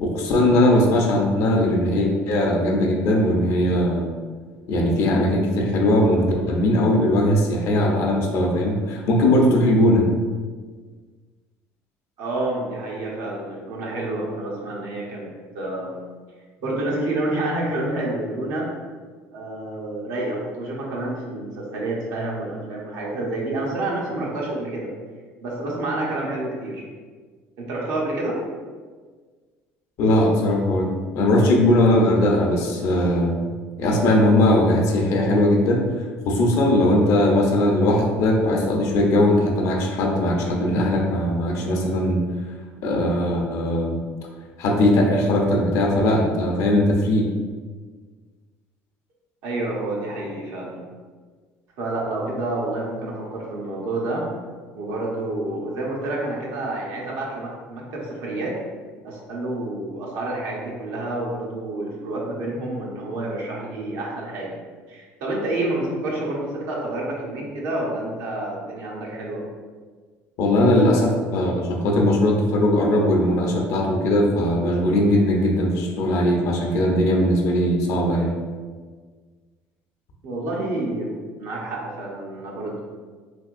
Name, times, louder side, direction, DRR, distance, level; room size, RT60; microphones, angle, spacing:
voice 1, 0.0-4.1 4.7-10.0 30.0-33.5 33.8-35.8 36.3-42.2 42.8-44.0 44.6-47.3 70.4-78.3, left 1 dB, 65° left, 0 dB, 0.7 m, -19 dB
voice 2, 12.2-16.0 16.6-18.7 19.3-24.9 25.4-26.8 27.6-28.4 49.4-50.8 51.8-54.3 54.7-58.5 59.0-64.6 64.9-69.4 80.2-81.1 81.4-82.8, right 2 dB, 75° right, -3 dB, 0.9 m, -28 dB
3.4 x 2.9 x 2.5 m, 1.5 s
supercardioid pair, 90°, 6 cm